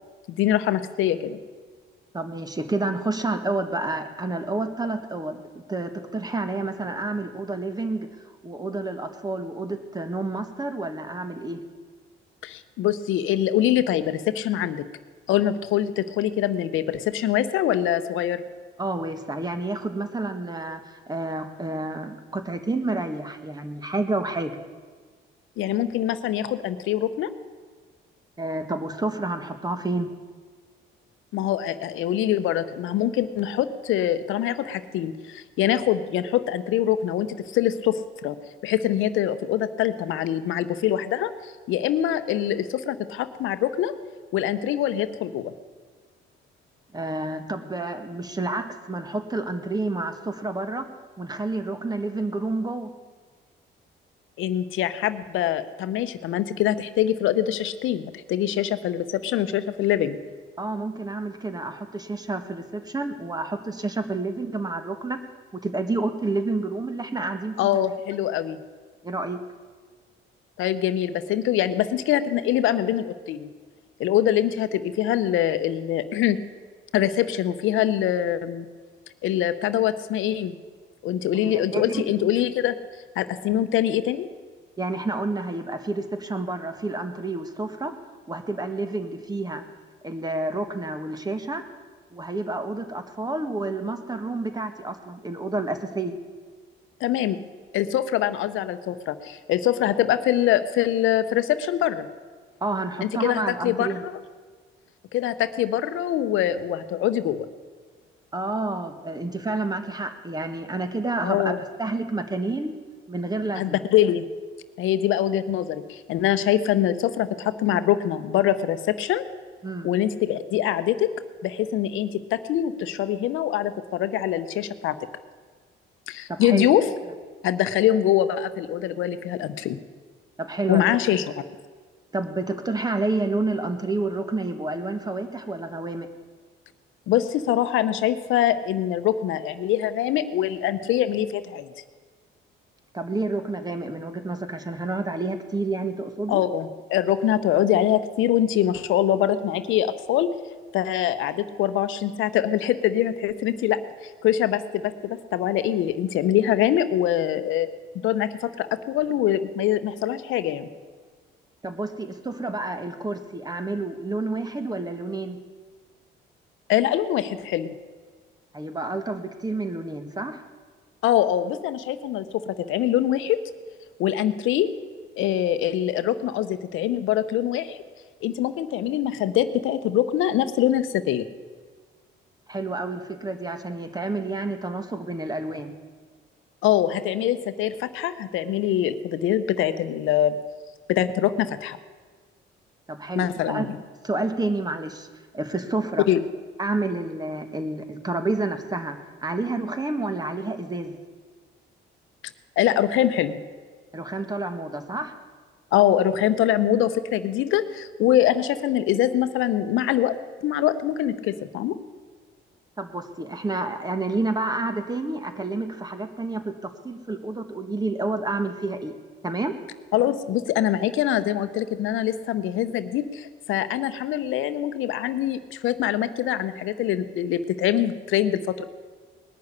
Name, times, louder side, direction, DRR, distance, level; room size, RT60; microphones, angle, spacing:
voice 1, 0.3-1.4 12.4-14.8 15.3-18.4 25.6-27.3 31.3-38.3 38.6-43.9 44.3-45.5 54.4-60.2 67.6-68.6 70.6-73.5 74.0-76.4 76.9-78.7 79.2-80.5 81.0-82.7 83.2-84.3 97.0-97.4 97.7-102.1 103.0-104.1 105.1-107.5 111.2-111.6 113.5-114.2 114.8-119.2 119.8-121.1 121.4-124.9 126.1-126.8 127.4-129.8 130.7-131.2 137.1-141.7 146.3-150.3 150.7-157.7 157.9-160.7 166.7-167.7 171.0-173.4 174.0-174.7 175.2-177.8 178.2-181.2 186.6-190.4 190.9-191.8 193.1-193.8 196.1-196.2 202.6-203.4 205.7-210.2 210.4-211.8 219.9-228.6, left 12 dB, 85° left, 12 dB, 0.8 m, -24 dB
voice 2, 2.1-8.1 8.4-11.6 18.8-24.6 28.4-30.1 46.9-50.9 51.2-52.9 60.6-65.2 65.6-67.8 69.0-69.4 81.4-82.0 84.8-87.9 88.3-89.6 90.0-91.6 92.1-96.2 102.6-104.0 108.3-111.5 111.8-112.8 113.1-113.8 119.6-119.9 126.3-126.7 130.4-130.9 132.1-136.1 142.9-146.4 161.6-165.4 168.5-170.4 182.5-185.7 192.9-193.7 194.0-195.1 195.3-196.1 196.6-201.0 203.9-205.1 212.8-218.9 219.2-219.6, right 2 dB, 20° right, 9 dB, 1.5 m, -29 dB
19.5 x 6.6 x 9.7 m, 1.5 s
cardioid pair, 90°, 20 cm